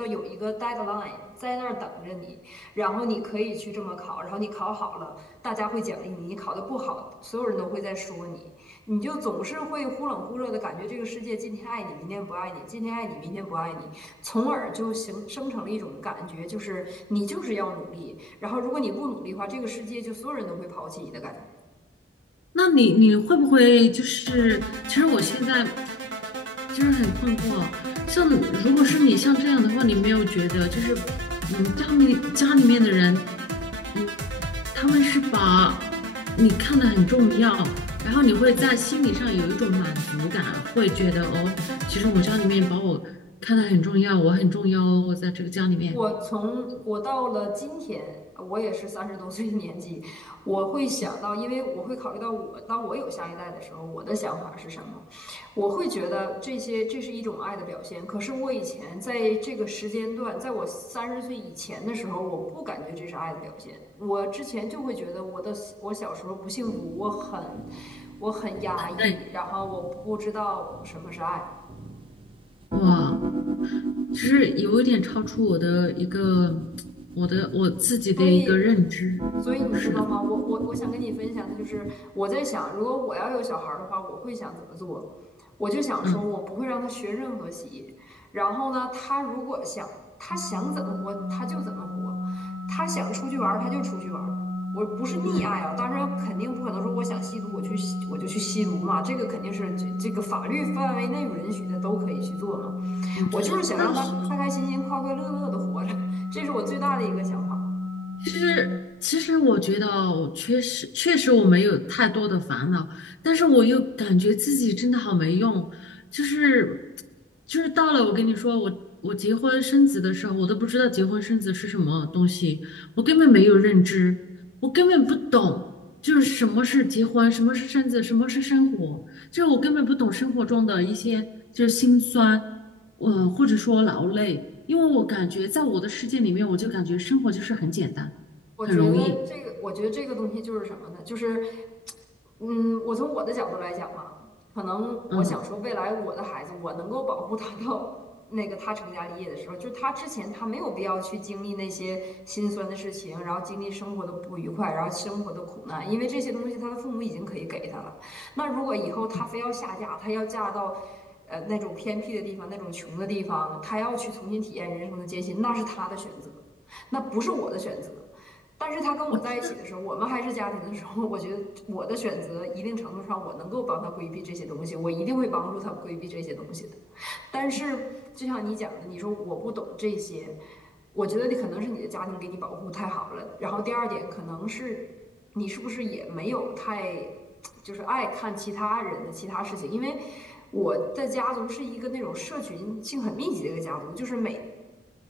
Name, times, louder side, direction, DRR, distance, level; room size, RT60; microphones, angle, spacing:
voice 1, 0.0-21.4 45.9-71.4 78.2-78.5 79.4-85.0 85.4-89.9 90.2-94.3 94.7-107.6 138.6-141.6 142.4-144.1 144.5-147.8 148.3-160.9 161.3-166.3 166.7-171.4 171.7-176.7 176.9-177.8 178.2-180.7 180.9-184.8 185.3-187.1 187.6-194.4, left 1 dB, ahead, 2 dB, 2.8 m, -31 dB
voice 2, 22.5-25.8 26.7-31.0 31.5-33.4 33.9-34.2 34.7-35.8 36.4-37.7 38.0-43.0 43.4-46.0 69.0-69.2 72.7-73.2 73.6-73.8 74.1-76.7 77.2-79.2 79.7-80.0 86.0-86.2 95.2-95.5 103.2-103.3 103.8-104.0 108.2-108.7 109.0-116.8 117.5-118.8 119.0-124.2 124.6-125.6 126.0-131.2 131.6-132.4 133.0-134.4 134.7-138.1 138.7-139.2 145.1-145.4 169.1-169.2, left 3 dB, 70° left, 9 dB, 0.6 m, -21 dB
sound 1, 24.3-42.7, right 2 dB, 85° right, 2.1 m, -32 dB
sound 2, 66.7-81.9, right 2 dB, 30° right, 0.8 m, -33 dB
sound 3, 90.3-108.8, left 1 dB, 65° right, 1.5 m, -31 dB
24.0 x 20.5 x 6.0 m, 1.3 s
head